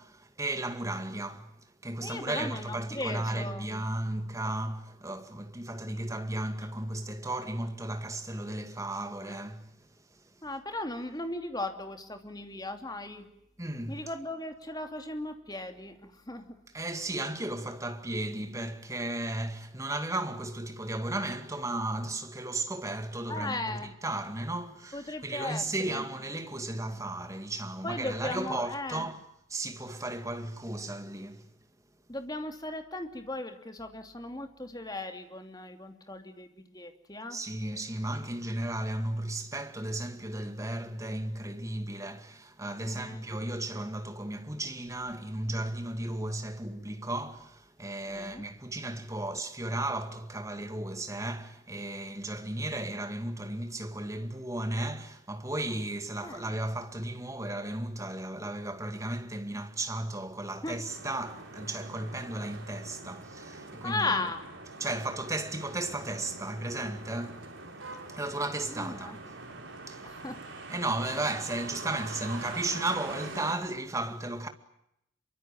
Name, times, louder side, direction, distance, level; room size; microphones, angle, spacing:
voice 1, 0.0-10.3 13.6-14.0 16.7-29.2 29.5-31.5 37.3-64.3 64.8-67.5 68.1-69.2 69.9-70.2 70.7-74.5, right 2 dB, 15° right, 2.2 m, -35 dB
voice 2, 2.0-3.6 10.4-13.2 13.9-16.6 23.3-23.9 24.9-26.0 26.8-27.0 27.8-29.1 32.1-37.4 42.8-43.2 48.1-48.4 56.2-56.5 60.6-60.8 63.8-64.5 68.7-69.2 70.0-70.4, left 2 dB, 20° left, 2.8 m, -37 dB
sound 1, 60.9-73.6, right 3 dB, 70° right, 7.1 m, -44 dB
27.0 x 24.0 x 8.8 m
head